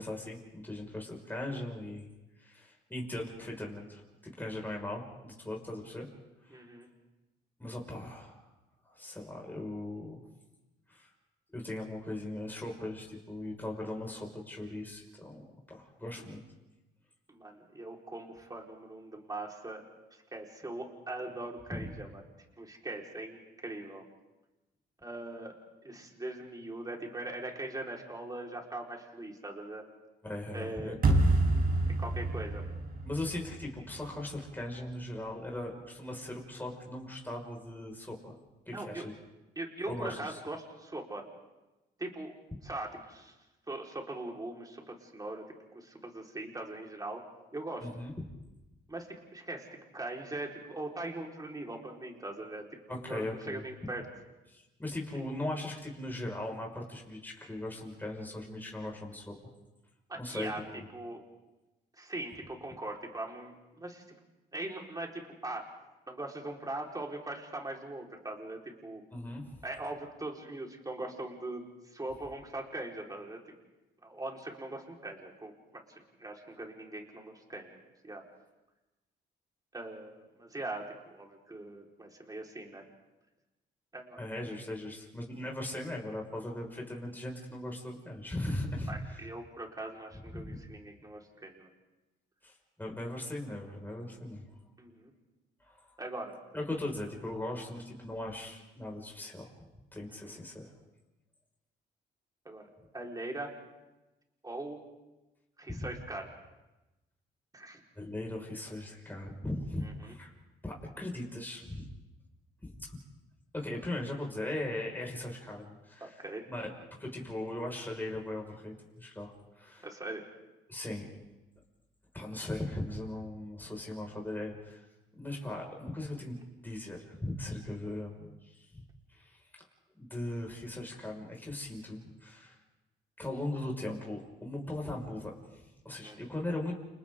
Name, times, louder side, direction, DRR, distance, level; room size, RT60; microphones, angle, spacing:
voice 1, 0.0-2.1 2.4-4.0 4.4-6.1 6.4-6.7 7.6-8.4 8.8-10.2 10.9-11.1 11.5-15.4 15.7-16.4 21.7-21.9 30.2-30.9 33.0-38.3 38.7-39.1 39.9-40.4 47.8-48.4 52.9-53.6 54.5-59.4 60.1-60.9 69.1-69.6 84.2-89.3 90.3-90.4 92.4-94.4 95.6-95.9 96.5-99.5 99.9-100.7 105.7-105.8 108.0-110.3 110.6-111.9 112.6-113.0 113.5-116.7 117.0-119.9 120.7-121.1 122.1-124.8 125.2-126.4 126.6-128.8 129.1-129.4 129.9-132.6 133.2-136.7, left 1 dB, 10° left, -1 dB, 5.8 m, -39 dB
voice 2, 6.5-6.9 17.3-19.8 20.1-22.2 22.6-24.0 25.0-25.5 25.8-29.8 30.5-31.0 32.0-32.7 38.7-39.0 39.5-41.2 42.0-42.3 42.6-43.3 43.7-45.4 45.7-47.2 47.5-47.9 48.9-49.7 49.9-54.0 60.1-60.6 60.9-61.2 62.0-64.0 64.5-65.6 66.1-69.0 69.6-73.4 74.0-77.8 78.0-78.2 79.7-82.8 83.9-84.2 88.9-91.7 94.8-95.1 96.0-96.4 100.1-100.4 102.4-102.6 102.9-103.5 104.4-104.8 105.6-106.2 107.5-107.8 109.8-109.9 116.0-116.4 119.8-120.2 136.0-136.2, right 2 dB, 20° right, 0 dB, 4.7 m, -41 dB
sound 1, 31.0-34.1, right 2 dB, 45° right, 4.8 m, -28 dB
30.0 x 29.5 x 3.9 m, 1.0 s
cardioid pair, 90°, 20 cm